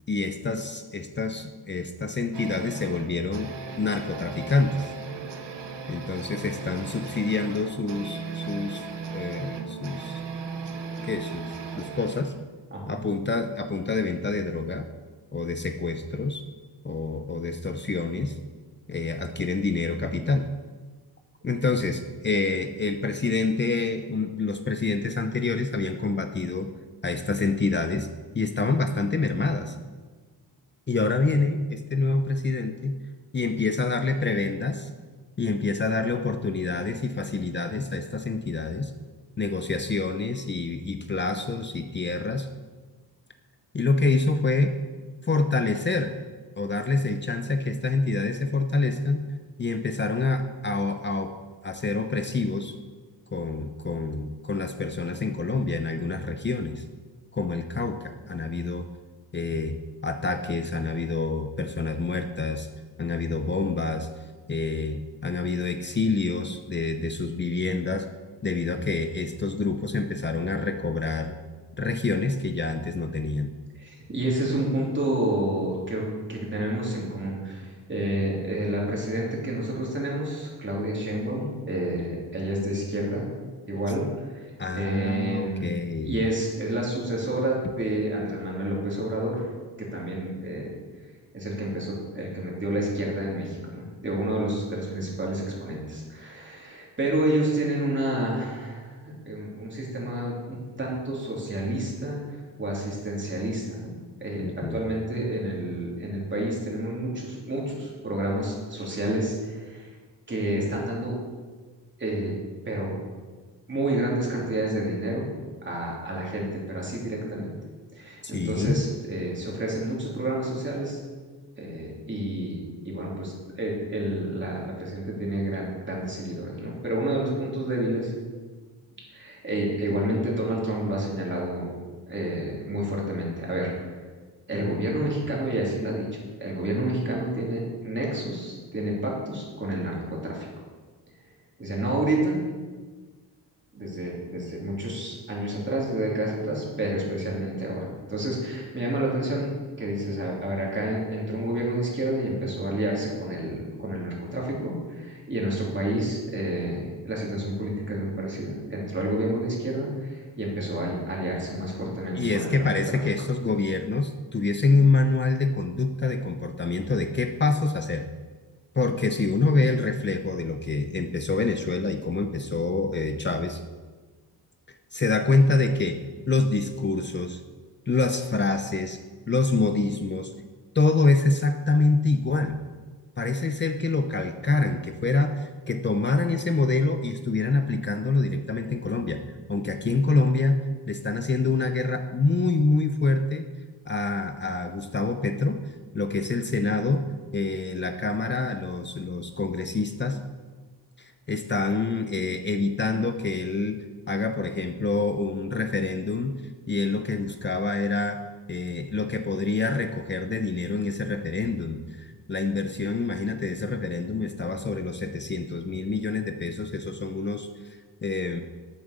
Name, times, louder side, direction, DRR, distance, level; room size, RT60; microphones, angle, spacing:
voice 1, 0.1-4.9 5.9-8.9 9.1-10.2 11.0-12.3 12.9-14.9 15.3-16.4 16.8-18.4 18.9-20.5 21.4-26.7 27.0-28.1 28.3-29.8 30.9-33.0 33.3-34.9 35.4-38.9 39.4-42.5 43.7-44.7 45.2-46.1 46.6-49.2 49.6-51.3 51.6-52.7 53.3-56.8 57.3-58.9 59.3-59.8 60.0-62.7 63.0-64.1 64.5-68.1 68.4-71.4 71.8-73.5 84.6-86.2 104.4-104.8 118.3-118.8 162.1-168.1 168.7-173.6 174.7-176.0 176.3-177.4 177.9-179.0 179.3-180.3 180.7-182.6 183.2-189.2 189.5-190.6 190.9-193.4 193.9-195.6 195.9-197.0 197.3-200.2 201.0-206.4 206.7-208.2 208.5-218.4, left 3 dB, 25° left, 7 dB, 0.6 m, -26 dB
Slow Creepy Rock Louder Version, 2.3-12.4, right 5 dB, 80° right, 1.3 m, -37 dB
voice 2, 73.8-83.3 83.7-85.6 86.0-89.5 89.8-90.8 91.3-109.9 110.3-111.2 112.0-112.3 112.6-112.9 113.7-115.3 115.6-117.5 117.9-121.0 121.6-128.1 129.1-131.7 132.1-134.0 134.5-140.5 141.6-142.4 143.7-149.5 149.8-162.7, right 1 dB, 25° right, -3 dB, 3.1 m, -29 dB
8.6 x 7.3 x 6.7 m, 1.4 s
wide cardioid pair, 120°, 41 cm